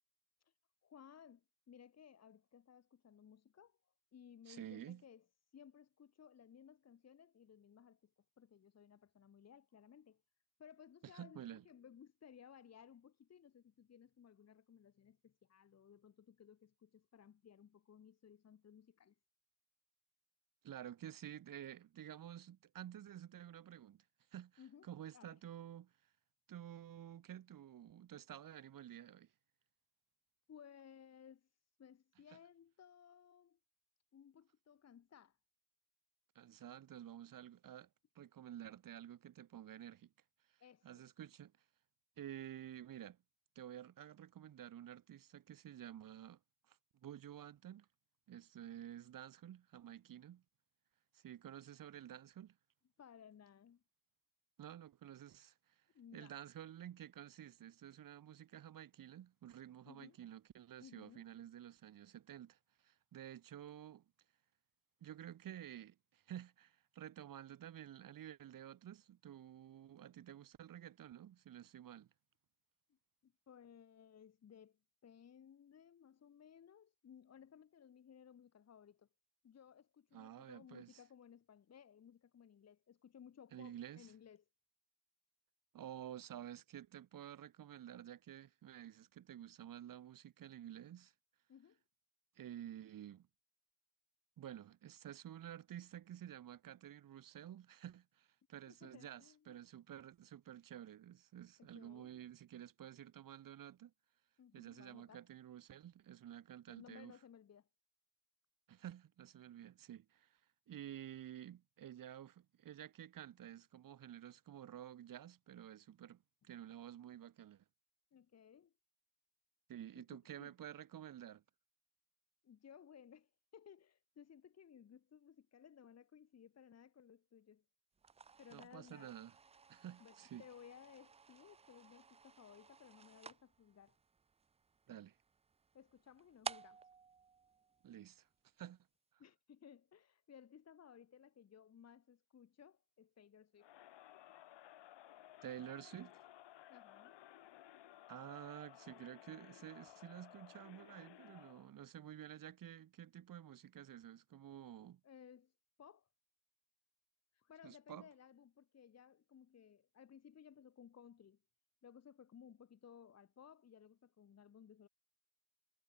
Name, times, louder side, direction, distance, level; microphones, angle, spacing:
voice 1, 0.8-3.8 4.1-5.2 5.5-8.1 8.4-10.2 10.6-19.2 24.6-24.9 25.1-25.4 30.5-31.5 31.8-33.6 34.1-35.4 40.6-41.0 53.0-53.8 55.9-56.4 59.9-60.2 60.8-61.2 73.2-79.1 79.4-84.4 91.5-91.8 98.7-99.6 101.6-102.2 104.4-105.3 106.7-107.7 118.1-118.7 120.1-120.5 122.4-127.6 128.4-129.2 129.7-134.0 135.7-136.8 139.2-143.7 146.7-147.2 155.0-155.5 155.8-156.1 157.3-161.4 161.8-164.9, left 8 dB, 35° left, 2.0 m, -60 dB
voice 2, 4.5-5.0 11.1-11.6 20.6-24.0 24.3-25.9 26.5-29.3 36.4-37.9 38.2-40.1 40.8-41.5 42.2-43.2 43.6-46.4 46.7-47.9 48.3-50.4 51.1-52.6 54.6-55.5 56.1-64.1 65.0-72.1 80.1-81.0 83.5-84.1 85.7-91.1 92.4-93.3 94.4-103.9 104.5-107.2 108.7-110.4 110.7-117.6 119.7-121.4 128.5-129.3 129.7-130.4 134.9-135.2 137.8-138.3 138.6-138.8 145.4-146.2 148.1-155.0 157.6-158.1, right 11 dB, 50° right, 1.9 m, -51 dB
sound 1, 128.0-138.3, right 5 dB, 15° right, 0.3 m, -54 dB
Crowd, 143.6-151.7, left 13 dB, 70° left, 7.7 m, -59 dB
cardioid pair, 155°, 44 cm